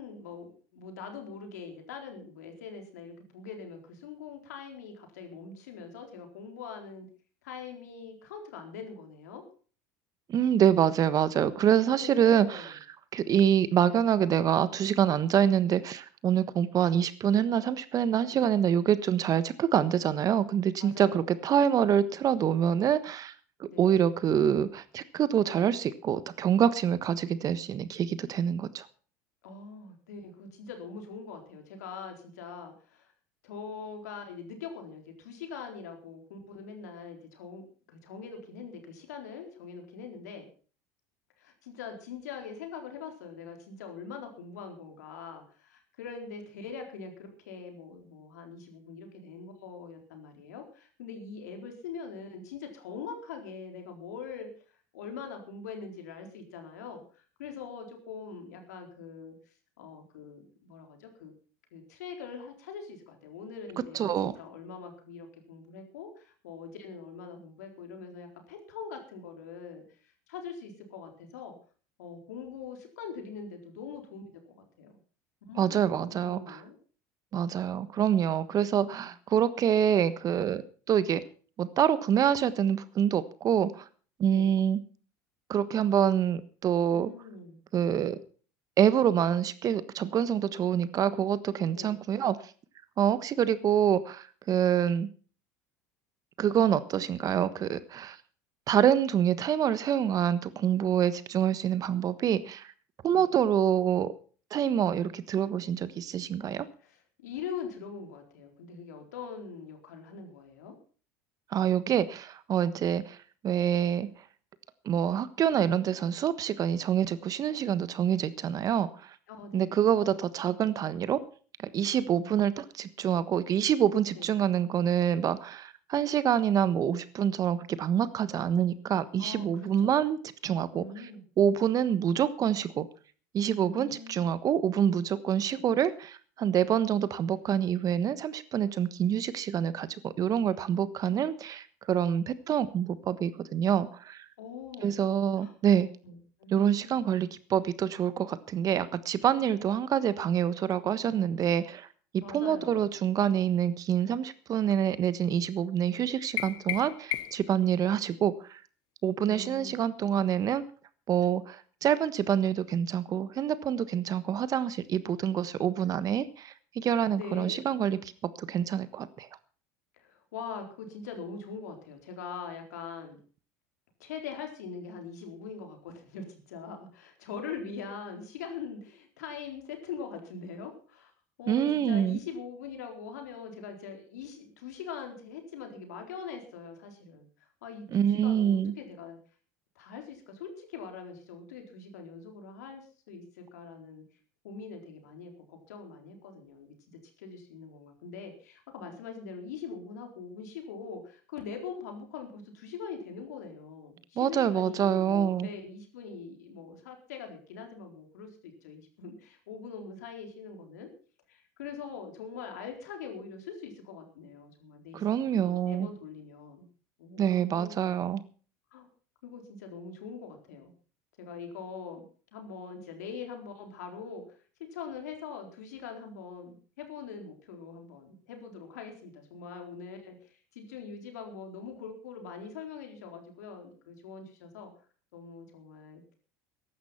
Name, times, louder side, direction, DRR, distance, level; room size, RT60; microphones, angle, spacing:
voice 1, 0.0-7.1 7.4-9.4 11.8-12.7 16.7-16.9 20.8-21.3 23.7-23.9 29.4-33.1 33.4-40.5 41.4-54.5 54.9-59.4 59.8-61.3 61.7-71.5 72.0-75.0 75.5-76.8 78.7-79.1 84.3-84.5 86.9-87.6 91.7-92.0 103.1-103.3 106.8-110.8 119.3-119.8 122.1-122.6 124.1-124.3 129.2-130.0 130.7-131.2 133.6-134.2 134.5-134.6 141.0-141.2 144.4-145.0 145.3-145.5 146.0-147.1 152.2-152.9 157.6-157.8 159.2-159.7 167.1-167.6 169.9-173.2 174.0-181.1 181.4-187.3 187.6-189.2 189.8-194.0 194.4-210.9 211.3-215.1 215.3-216.7 217.0-218.1 218.7-218.9 219.2-220.7 221.2-222.1 222.3-224.2 224.6-234.7 235.1-236.1, left 6 dB, 90° left, 4 dB, 4.1 m, -43 dB
voice 2, 10.3-12.7 13.1-23.3 23.6-28.8 63.9-64.3 75.6-76.6 77.3-80.6 80.9-81.2 81.6-83.8 84.2-84.8 85.5-87.1 87.7-88.2 88.8-92.4 93.0-95.1 96.4-98.2 98.7-102.6 103.0-104.1 104.5-106.7 111.5-113.2 113.4-114.1 114.8-118.9 119.5-121.2 121.7-130.2 130.4-130.8 131.4-132.9 133.3-144.2 144.8-145.9 146.5-151.9 152.1-158.3 159.0-160.6 161.1-168.0 168.4-169.3 181.5-182.2 187.9-188.7 204.2-205.5 214.9-215.9 217.2-218.2, right 9 dB, 45° right, 15 dB, 1.4 m, -26 dB
sound 1, 156.4-157.6, left 14 dB, 55° left, 0.9 m, -34 dB
15.0 x 11.5 x 5.8 m, 0.41 s
supercardioid pair, 95°, 9 cm